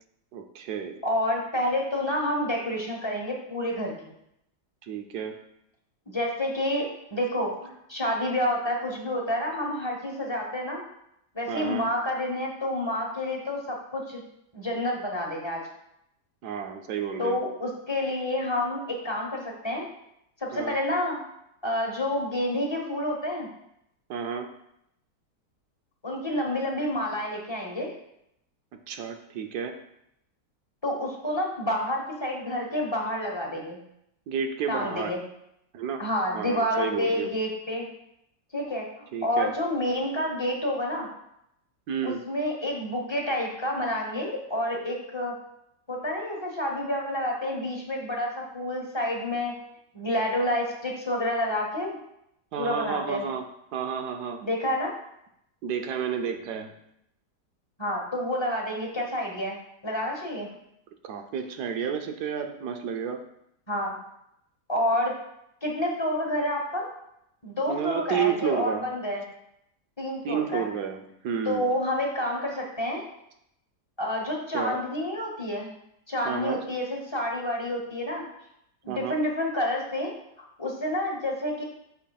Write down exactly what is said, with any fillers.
Okay. और पहले तो ना हम डेकोरेशन करेंगे पूरे घर की। ठीक है। जैसे कि देखो, शादी ब्याह होता है, कुछ भी होता है ना, हम हर चीज सजाते हैं ना। वैसे ही हाँ। माँ का दिन है तो माँ के लिए तो सब कुछ जन्नत बना देंगे आज। हाँ सही बोल रहे तो हो। उसके लिए हम एक काम कर सकते हैं। सबसे हाँ। पहले ना, अ, जो गेंदे के फूल होते हैं, हाँ हाँ। उनकी लंबी लंबी मालाएं लेके आएंगे। अच्छा ठीक है। तो उसको ना बाहर की साइड, घर के बाहर लगा देंगे, गेट के टांग बाहर। देंगे। है ना। हाँ, हाँ दीवारों सही बोल पे, रहे हो। गेट पे। ठीक है। ठीक और है। जो मेन का गेट होगा ना, हम्म। उसमें एक बुके टाइप का बनाएंगे। और एक होता नहीं, जैसे शादी ब्याह में लगाते हैं, बीच में एक बड़ा सा फूल, साइड में ग्लैडोलाइट स्टिक्स वगैरह लगा के हाँ पूरा हाँ हाँ बनाते हाँ हैं। हाँ। हाँ हाँ हाँ हाँ। देखा है ना? देखा है, मैंने देखा है। हाँ, तो वो लगा देंगे। कैसा आइडिया है? लगाना चाहिए। काफी अच्छा आइडिया वैसे तो यार, मस्त लगेगा। हाँ। और कितने फ्लोर का घर है आपका? दो अ, फ्लोर का तीन है कि फ्लोर और का। बन गए? तीन तीन फ्लोर का है। फ्लोर का है। हम्म। तो हम एक काम कर सकते हैं। अ, जो क्या? चांदनी नहीं होती है, हाँ चांदनी हाँ होती है, जैसे साड़ी वाड़ी होती है ना, हाँ हाँ। डिफरेंट डिफरेंट कलर से, उससे ना, जैसे कि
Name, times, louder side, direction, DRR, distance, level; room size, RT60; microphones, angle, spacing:
voice 1, 0.3-1.0 4.8-5.4 11.5-11.9 16.4-17.4 20.5-20.8 24.1-24.5 28.9-29.8 34.3-35.1 35.7-36.0 36.3-37.3 39.1-39.5 41.9-42.2 52.5-53.5 53.7-54.4 55.6-56.7 61.1-63.2 67.7-68.8 70.2-71.7 74.5-74.8 76.2-76.6 78.9-79.2, right 7 dB, 80° right, 5 dB, 1.2 m, -31 dB
voice 2, 1.0-3.9 6.1-10.8 11.3-14.2 14.5-15.6 17.2-19.8 20.4-21.2 21.6-23.5 26.0-27.9 30.8-33.8 34.7-35.2 36.0-37.9 38.5-41.1 42.0-45.4 45.9-49.5 49.9-52.0 52.6-53.2 54.4-54.9 57.8-59.6 59.8-60.5 63.7-63.9 64.7-65.2 65.6-66.9 67.4-69.2 70.0-70.7 71.4-73.0 74.0-75.7 76.1-78.2 78.8-81.6, left 1 dB, 20° left, 0 dB, 0.9 m, -29 dB
8.2 x 5.6 x 2.3 m, 0.78 s
omnidirectional pair, 1.7 m